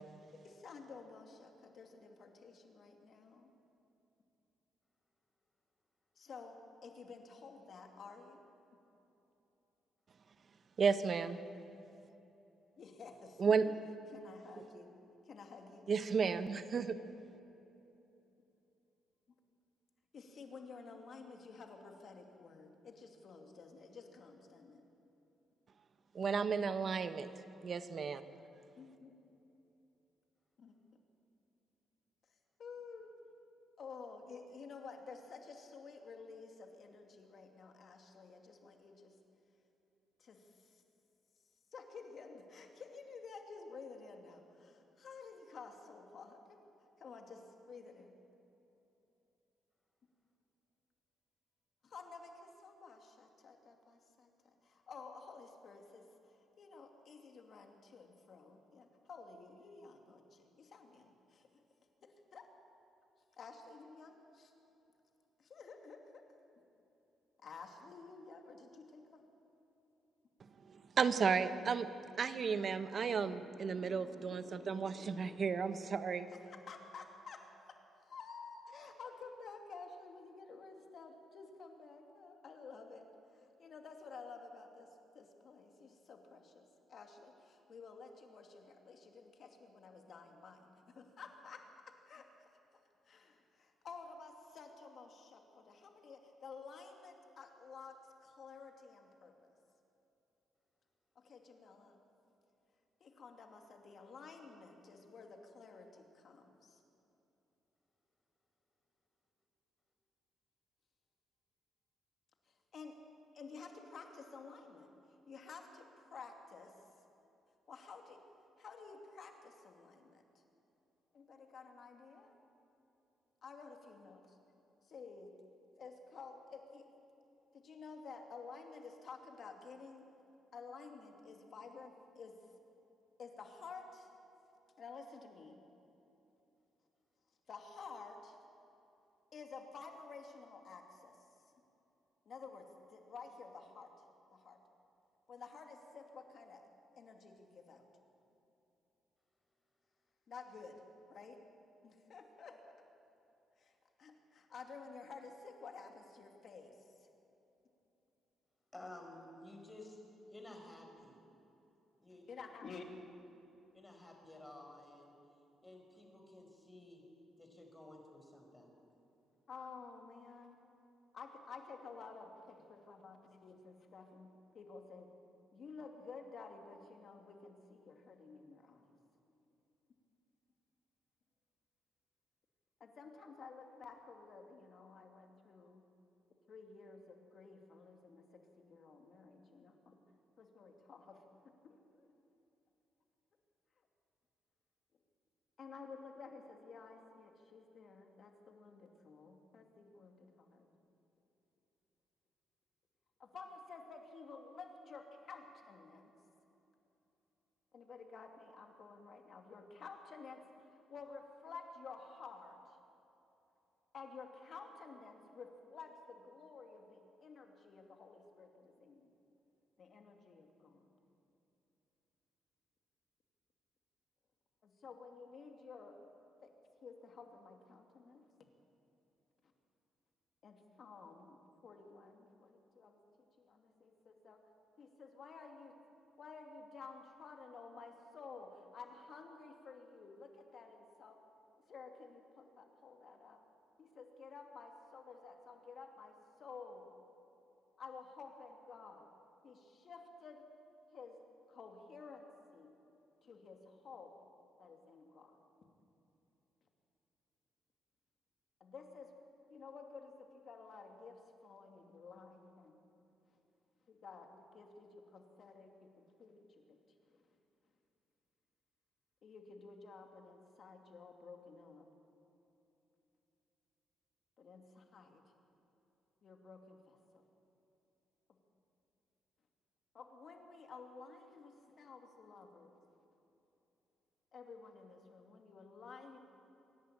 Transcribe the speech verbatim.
There's an impartation right now. So, if you've been told that, are you? Yes, ma'am. Yes. When Can I hug you? Can I hug you? Yes, ma'am. You see, when you're in alignment, you have a prophetic word. It just flows, doesn't it? It just comes, doesn't it? When I'm in alignment, yes, ma'am. Oh, you, you know what? There's such a sweet release of energy right now, Ashley. I just want you just to suck it in. Can you do that? Just breathe it in now. How do you cost so long? Come on, just breathe it in. Oh, Holy Spirit says, you know, easy to run to and fro. Yeah. How old are you? You're young, aren't you? You sound young. Ashley, you young? Ashley, you young, or did you take off? I'm sorry. Um, I hear you, ma'am. I am in the middle of doing something. I'm washing my hair. I'm sorry. I'll come back, Ashley, when you get it rinsed out. Just come back. I love it. You know, that's what I love about this this place. You're so precious. Ashley, we will let you wash your hair. At least you didn't catch me when I was dyeing mine. How many? The alignment unlocks clarity and purpose. Okay, Jamila. The alignment is where the clarity comes. And and you have to practice alignment. You have to practice. Well, how do you, how do you practice alignment? Anybody got an idea? I wrote a few notes. See, it's called. It, it, did you know that alignment is talking about getting? Alignment is vibrant. Is is the heart. Now listen to me. The heart is a vibrational axis. In other words, right here, the heart, the heart. When the heart is sick, what kind of energy do you give out? Not good, right? Audrey, when your heart is sick, what happens to your face? Um, you just, you're not happy. You, you're not happy. You, you're not happy at all, and, and people can see that you're going through something. Oh, man. I, I take a lot of pictures from interviews and stuff, and people say, you look good, Daddy, but you know, we can see you're hurting in your eyes. And sometimes I look back over the, you know, I went through three years of grief from losing a sixty-year-old marriage, you know. It was really tough. And I would look back and say, yeah, I see it. She's there. That's the wounded soul. That's the wounded heart. A Father says that he will lift your countenance. Anybody got me? I'm going right now. Your countenance will reflect your heart. And your countenance reflects the glory of the energy of the Holy Spirit that is in you. The energy of God. And so when you need your, here's the help of my countenance. In Psalm forty-one, forty-two, I was teaching on this. He says, uh, he says, why are you, why are you downtrodden, O my soul? I'm hungry for you. Look at that in Psalm. Sarah, can you pull that, pull that up? He says, get up, my soul. There's that song, get up, my soul. I will hope in God. He shifted his coherency to his hope that is in God. And this is, you know what good is if you got a lot of gifts flowing in your life, and you got gifted, you're prophetic, you can preach, you can teach. You can do a job, but inside you're all broken up. But inside, you're a broken vessel. But when we align ourselves, lovers, everyone in this room, when you align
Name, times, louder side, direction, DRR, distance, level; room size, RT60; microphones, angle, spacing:
voice 1, 0.3-3.5 6.2-8.4 12.8-13.7 14.1-14.9 15.2-15.9 20.1-24.8 28.8-29.1 30.6-30.7 32.6-33.2 33.8-39.1 40.2-40.8 41.7-46.6 47.0-48.1 51.8-54.3 54.6-61.5 62.3-62.4 63.4-64.5 65.4-66.2 67.4-69.2 76.5-77.4 78.1-83.0 83.3-84.9 85.1-86.6 86.9-92.3 93.1-98.0 98.2-99.3 101.1-102.0 103.0-106.8 112.5-113.0 113.3-114.9 115.3-116.7 117.7-118.2 118.6-120.2 121.1-122.3 123.4-124.4 124.8-125.3 125.8-126.9 127.5-130.1 130.5-132.3 133.2-134.1 134.8-135.6 137.5-138.4 139.3-141.2 142.3-143.9 144.3-144.6 145.3-146.6 146.9-147.9 150.3-150.8 151.1-151.4 151.8-152.6 153.6-153.7 154.0-157.1 162.1-162.9 169.5-170.6 171.1-174.3 174.5-175.1 175.5-178.9 182.8-185.8 186.5-189.9 190.4-191.2 191.4-192.1 195.6-200.7 203.2-206.1 207.7-210.4 210.7-212.8 213.9-219.1 219.8-220.9 224.6-226.0 226.4-226.5 226.8-228.2 230.4-233.0 233.4-234.4 234.8-235.7 236.2-241.2 241.7-243.4 243.8-246.9 247.8-249.1 249.4-250.4 250.9-251.2 251.5-252.7 253.2-254.1 254.6-255.4 258.6-259.1 259.5-262.8 263.9-266.8 267.1-267.2 269.2-271.9 274.4-275.2 276.2-277.2 279.9-282.7 284.3-286.2, left 4 dB, 55° left, 4 dB, 2.6 m, -53 dB
voice 2, 10.8-11.4 13.4-13.7 14.6-14.7 15.9-17.0 26.1-27.3 27.6-28.2 71.0-71.9 72.2-76.3, right 5 dB, 50° right, 11 dB, 1.1 m, -33 dB
sound 1, 71.5-77.7, right 2 dB, 30° right, 4.6 m, -57 dB
voice 3, 158.7-160.0 160.3-161.2 162.0-162.2 163.7-165.1 165.6-167.0 167.4-168.7, left 1 dB, 15° left, 2 dB, 5.0 m, -54 dB
26.0 x 11.5 x 8.9 m, 3.0 s
cardioid pair, 90°, 0 cm